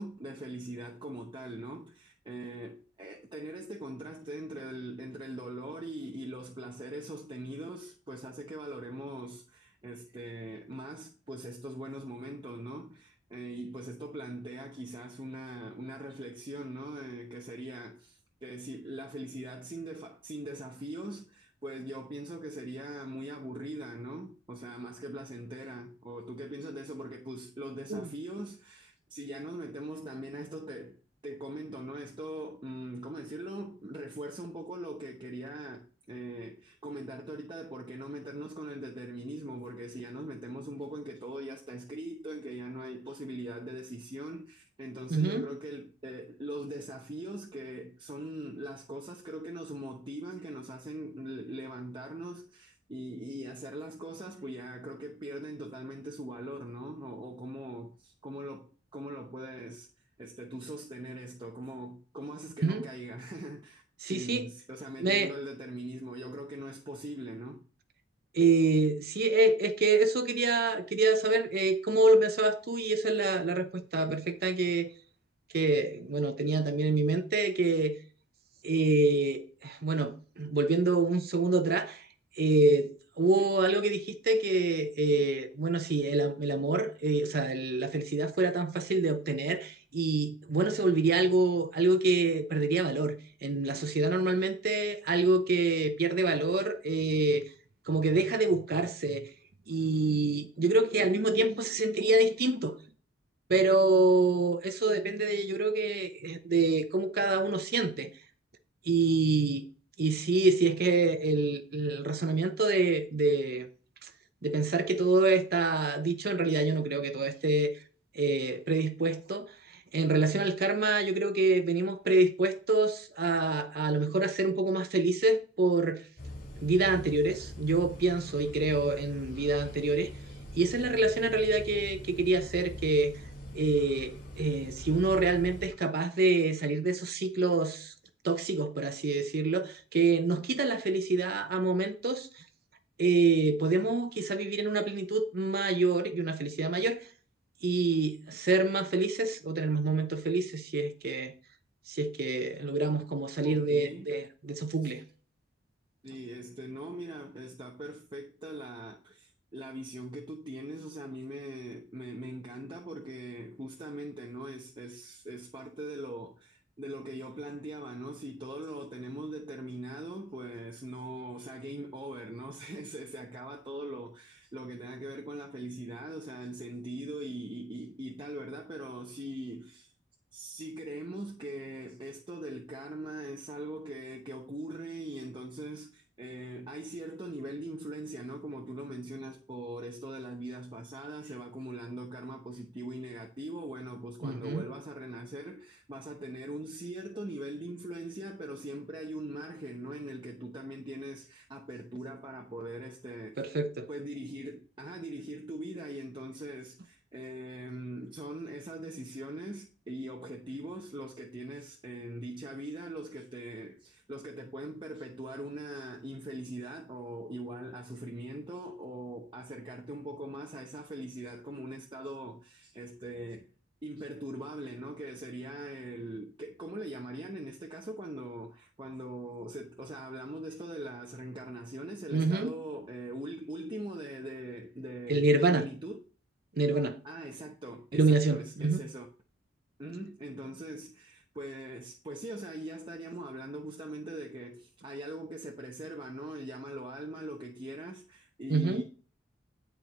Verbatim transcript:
de felicidad como tal, ¿no? Eh, eh, tener este contraste entre el, entre el dolor y, y los placeres sostenidos, pues hace que valoremos este, más pues estos buenos momentos, ¿no? Eh, y pues esto plantea quizás una, una reflexión, ¿no? Eh, que sería que si la felicidad sin, defa- sin desafíos, pues yo pienso que sería muy aburrida, ¿no? O sea, más que placentera. ¿O tú qué piensas de eso? Porque pues los desafíos, si ya nos metemos también a esto, te, te comento, ¿no? Esto, ¿cómo decirlo? Refuerza un poco lo que quería eh, comentarte ahorita de por qué no meternos con el determinismo, porque si ya nos metemos un poco en que todo ya está escrito, en que ya no hay posibilidad de decisión, entonces uh-huh. yo creo que el, eh, los desafíos que son las cosas, creo que nos motivan, que nos hacen levantarnos y, y hacer las cosas, pues ya creo que pierden totalmente su valor, ¿no? O, o cómo, cómo, lo, cómo lo puedes... Este, tú sostener esto, ¿cómo, cómo haces que uh-huh. no caiga? Sí, sí. O sea, metiendo Me... el determinismo, yo creo que no es posible, ¿no? Eh, sí, eh, es que eso quería, quería saber eh, cómo lo pensabas tú y esa es la, la respuesta perfecta que, que, bueno, tenía también en mi mente, que, eh, bueno, volviendo un segundo atrás, eh, hubo algo que dijiste que, eh, bueno, si el, el amor, eh, o sea, el, la felicidad fuera tan fácil de obtener y, bueno, se volvería algo, algo que perdería valor. En la sociedad normalmente algo que pierde valor, eh, como que deja de buscarse y yo creo que al mismo tiempo se sentiría distinto. Pero eso depende de, yo creo que, de cómo cada uno siente. Y... Y sí, sí, es que el, el razonamiento de, de, de pensar que todo está dicho, en realidad yo no creo que todo esté eh, predispuesto. En relación al karma, yo creo que venimos predispuestos a, a lo mejor a ser un poco más felices por vidas anteriores. Yo pienso y creo en vidas anteriores. Y esa es la relación en realidad que, que quería hacer, que eh, eh, si uno realmente es capaz de salir de esos ciclos tóxicos, por así decirlo, que nos quitan la felicidad a momentos, eh, podemos quizá vivir en una plenitud mayor y una felicidad mayor y ser más felices o tener más momentos felices si es que, si es que logramos como salir de, de, de esos bucles. Sí, este, no, mira, está perfecta la, la visión que tú tienes, o sea, a mí me, me, me encanta porque justamente, ¿no? Es, es, es parte de lo... de lo que yo planteaba, ¿no? Si todo lo tenemos determinado, pues no, o sea, game over, ¿no? Se, se, se acaba todo lo, lo que tenga que ver con la felicidad, o sea, el sentido y, y, y tal, ¿verdad? Pero si, si creemos que esto del karma es algo que, que ocurre y entonces eh, hay cierto nivel de influencia, ¿no? Como tú lo mencionas, por esto de las vidas pasadas, se va acumulando karma positivo y negativo. Bueno, pues cuando uh-huh. vuelvas a renacer, vas a tener un cierto nivel de influencia, pero siempre hay un margen, ¿no? En el que tú también tienes apertura para poder, este... Perfecto. Pues dirigir, ajá, dirigir tu vida y entonces... Eh, son esas decisiones y objetivos los que tienes en dicha vida los que te, los que te pueden perpetuar una infelicidad o igual a sufrimiento o acercarte un poco más a esa felicidad como un estado este, imperturbable, ¿no? Que sería el... ¿qué, ¿Cómo le llamarían en este caso cuando, cuando se, o sea, hablamos de esto de las reencarnaciones, el uh-huh. estado eh, ul, último de, de, de... El nirvana. De plenitud? Nirvana. Ah, exacto. Iluminación. Exacto, es, uh-huh. es eso. Uh-huh. Entonces, pues, pues sí, o sea, ya estaríamos hablando justamente de que hay algo que se preserva, ¿no? Llámalo alma, lo que quieras. Y, uh-huh.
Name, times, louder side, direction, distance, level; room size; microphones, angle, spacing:
voice 1, 0.0-59.9 60.2-67.6 83.4-83.5 153.4-154.1 154.8-154.9 156.0-179.9 180.3-203.4 203.9-223.5 223.8-236.0 237.0-239.1 239.8-248.8, right 1 dB, 25° right, 0.9 m, -41 dB
voice 2, 45.1-45.5 62.6-62.9 64.0-64.5 65.0-65.3 68.3-74.9 75.5-78.0 78.6-82.0 82.4-82.9 83.2-97.4 97.9-99.3 99.7-102.8 103.5-108.1 108.9-109.6 110.0-113.7 114.4-117.7 118.1-119.5 119.9-126.0 126.6-130.1 130.5-133.2 133.5-137.9 138.2-142.3 143.0-147.0 147.6-151.3 151.9-155.0 194.2-194.6 203.4-203.9 232.1-232.6 235.1-235.7 236.6-237.0 237.9-238.8 248.5-248.8, right 3 dB, 55° right, 0.8 m, -27 dB
sound 1, 126.2-135.7, equal, 55° left, 3.0 m, -44 dB
10.0 x 4.6 x 4.0 m
head